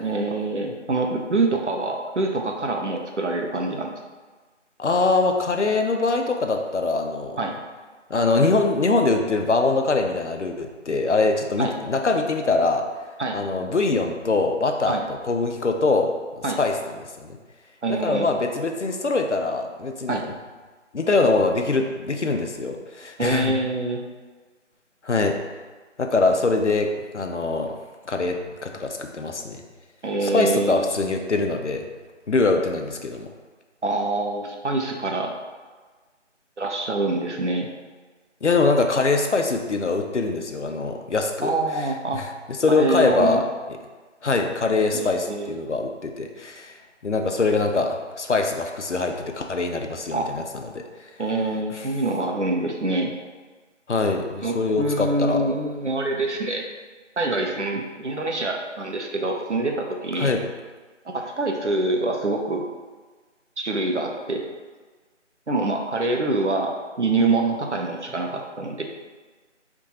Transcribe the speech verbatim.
えー、このルルーとかはルーとかからもう作られる感じなんですか？ああ、まあ、カレーの場合とかだったら、あの、はい。あの、日本、日本で売ってるバーモントカレーみたいなルーって、あれ、ちょっと見て、はい。中見てみたら、はい。あの、ブイヨンとバターとはい。小麦粉とはい。スパイスなんですよね。だからまあえ別々に揃えたら別ー、はにい。似たようなものができる、できるんですよ。えはい。だからそれで、あの、カレーとか作ってますね。ー、スパイスとかは普通に売ってるので、ルーは売ってないんですけども。ああ、スパイスからいらっしゃるんですね。いやでもなんかカレースパイスっていうのが売ってるんですよ。あの、安あく。あ、で、あ、カそれを買えレー用の。ば、はい、カレースパイスっていうのえが売ってて、で、なんかそれがなんか、スパイスが複数入っててカレーになりますよみたいなやつなので。ー、えー、そういうのがあるんですね。はい、それを僕使ったら、もあれですね、海外住ん、インドネシアなんですけど、住んでた時はい、に、なんかスパイスはすごく種類があって、でもまあカレールーは輸入物高いものしかなかったので、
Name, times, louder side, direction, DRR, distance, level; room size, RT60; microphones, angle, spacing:
voice 1, 0.0-3.9 7.4-7.5 11.6-11.7 13.2-13.4 14.9-15.1 16.4-16.6 17.8-18.3 20.1-20.3 23.2-24.0 30.0-30.9 33.8-35.4 36.6-37.7 41.4-42.2 42.7-43.4 44.9-45.5 50.1-50.3 51.2-53.1 54.4-56.6 57.2-60.3 61.0-62.7 63.6-64.4 65.5-68.8, right 2 dB, 70° right, 2 dB, 0.8 m, -25 dB
voice 2, 4.8-7.4 8.1-12.8 13.3-16.1 16.4-17.4 17.9-20.2 20.9-23.5 25.0-25.4 26.0-26.9 27.1-27.8 28.1-29.6 30.2-31.9 32.3-33.3 38.4-41.5 41.8-41.9 42.1-43.4 44.2-46.8 47.0-50.8 53.9-55.4 60.2-60.4, left 3 dB, 70° left, 4 dB, 0.6 m, -23 dB
4.5 x 2.6 x 4.1 m, 1.4 s
figure-of-eight pair, 175°, 37 cm